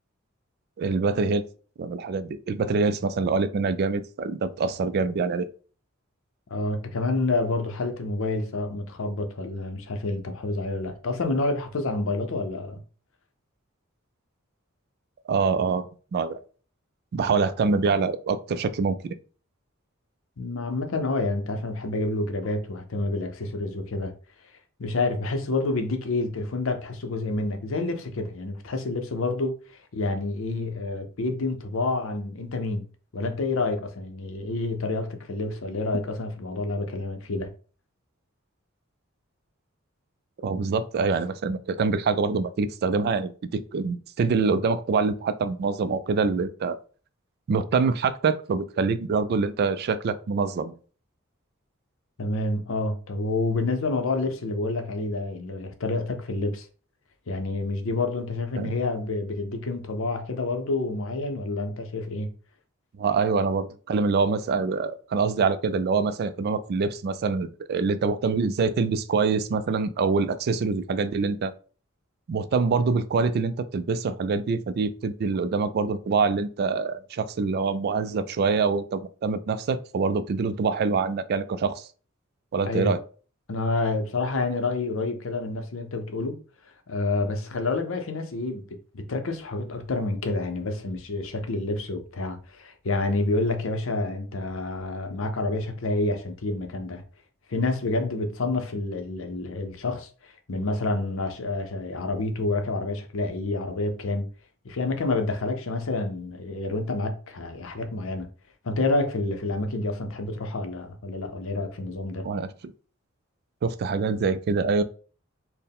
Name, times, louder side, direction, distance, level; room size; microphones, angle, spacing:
voice 1, 0.8-1.4 1.8-5.5 15.3-16.4 17.1-19.2 40.4-46.8 47.5-50.7 58.6-58.7 63.0-71.5 72.3-81.9 82.5-83.0 112.2-112.5 113.6-114.8, right 4 dB, 50° right, 0.3 m, -25 dB
voice 2, 6.5-12.8 20.4-24.1 24.8-32.9 33.1-37.5 52.2-56.7 57.3-62.3 82.7-83.0 83.5-86.4 86.9-88.6 88.9-97.0 97.5-104.3 104.6-108.3 108.6-112.3, left 2 dB, 70° left, 0.6 m, -28 dB
4.3 x 2.1 x 3.5 m
head